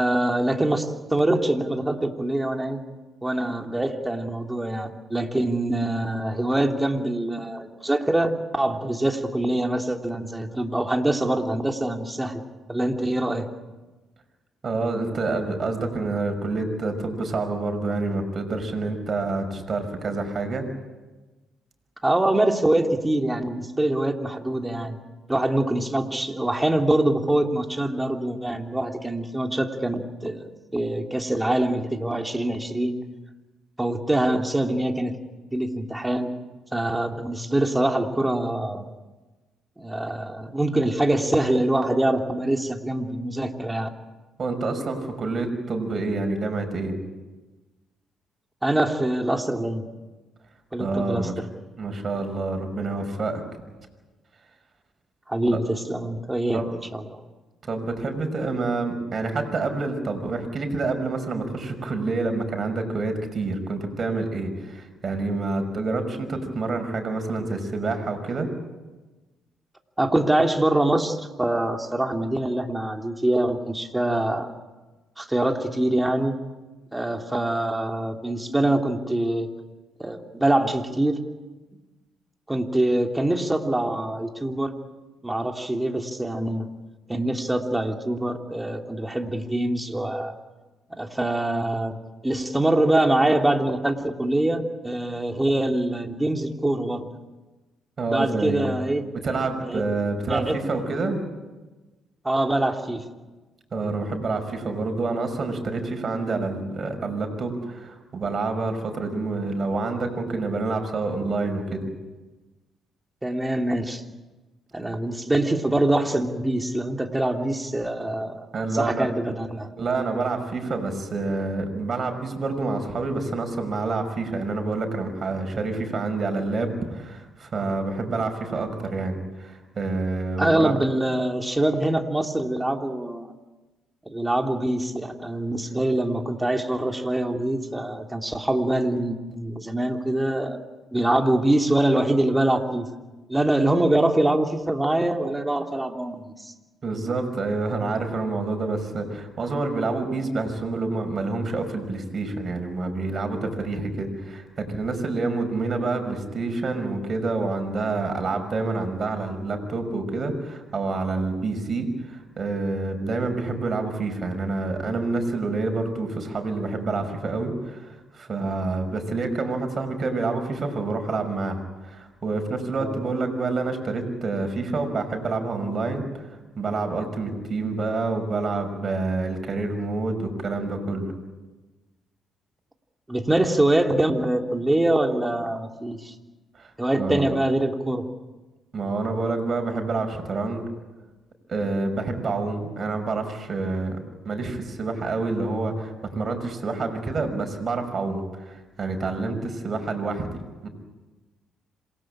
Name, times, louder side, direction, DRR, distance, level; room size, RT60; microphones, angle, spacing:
voice 1, 0.0-2.8 3.2-12.4 12.7-13.5 22.0-25.0 25.3-33.0 33.8-35.2 35.5-36.3 36.7-38.8 39.8-43.9 48.6-49.8 50.7-51.3 55.3-56.6 56.9-57.2 70.0-74.5 75.2-76.4 76.9-79.5 80.0-81.2 82.5-84.7 85.2-86.7 87.1-90.3 91.0-92.0 92.2-97.1 98.1-99.0 99.6-99.8 100.3-100.5 102.2-103.0 113.2-114.0 114.7-118.4 118.7-119.7 130.4-133.3 134.1-140.6 140.9-142.9 143.3-146.5 172.8-173.1 183.1-186.1 186.8-188.0, right 1 dB, 15° right, 4 dB, 3.2 m, -24 dB
voice 2, 14.6-20.7 44.4-46.9 50.8-51.3 51.8-53.4 56.5-56.6 57.6-68.5 98.0-98.8 99.2-101.2 103.7-111.9 118.5-119.1 119.8-130.7 146.8-181.1 186.6-186.7 187.0-187.3 188.7-190.7 191.5-194.0 194.2-200.3 200.6-200.7, right 3 dB, 45° right, 6 dB, 5.9 m, -28 dB
27.0 x 19.0 x 9.0 m, 1.2 s
hypercardioid pair, 45°, 0 cm